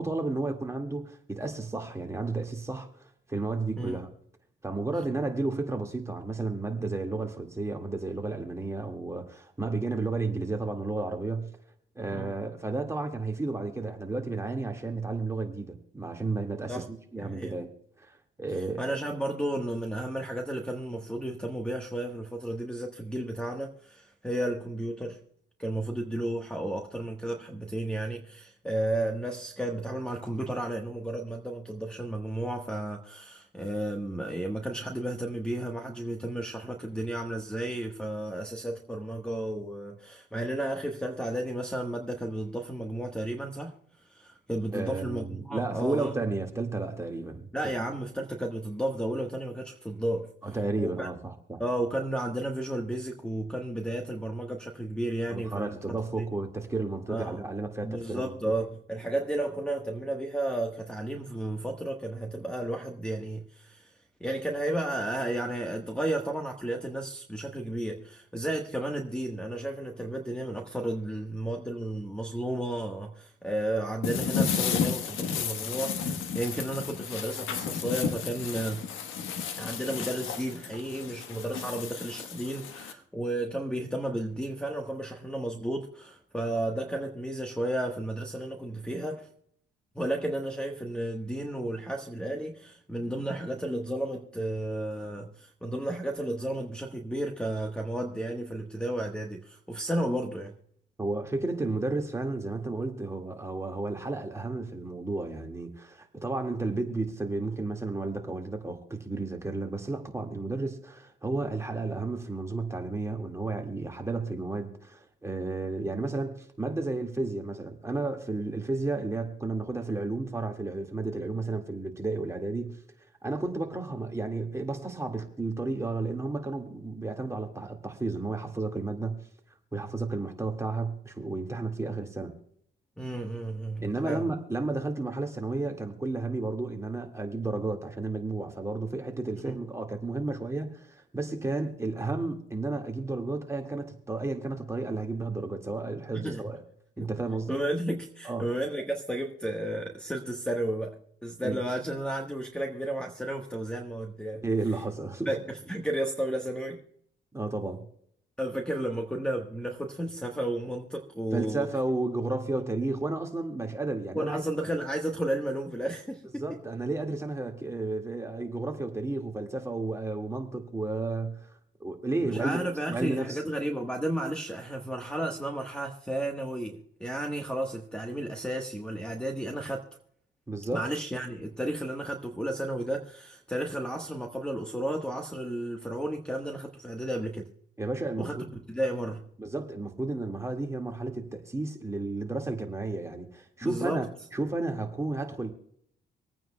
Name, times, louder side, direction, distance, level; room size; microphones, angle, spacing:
voice 1, 0.0-2.9 3.3-4.1 4.6-11.5 12.0-17.7 18.0-18.8 44.7-47.5 50.4-51.6 55.3-58.4 101.0-122.8 123.2-129.2 129.7-132.3 133.8-146.6 147.0-147.6 148.2-148.5 151.4-151.6 154.4-155.3 157.3-157.8 161.3-164.5 166.4-171.5 171.8-173.4 180.5-180.8 187.8-188.4 189.4-194.1 194.3-195.5, right 3 dB, 15° right, 2.0 m, -32 dB
voice 2, 17.2-17.6 18.8-25.2 25.6-43.7 44.1-46.2 47.5-50.3 50.8-51.1 51.6-55.8 56.2-56.3 57.1-57.4 57.8-63.9 64.2-78.8 79.6-89.3 89.9-100.5 133.0-134.3 139.5-139.6 146.1-146.4 147.0-147.1 147.5-154.4 155.2-156.8 158.4-161.7 164.1-166.6 172.2-179.8 180.7-187.4 188.2-188.4 188.7-189.3 193.6-194.1, right 1 dB, 5° left, 1.3 m, -33 dB
sound 1, 74.0-82.9, left 6 dB, 90° left, 1.3 m, -32 dB
26.0 x 9.1 x 2.3 m
cardioid pair, 90°, 20 cm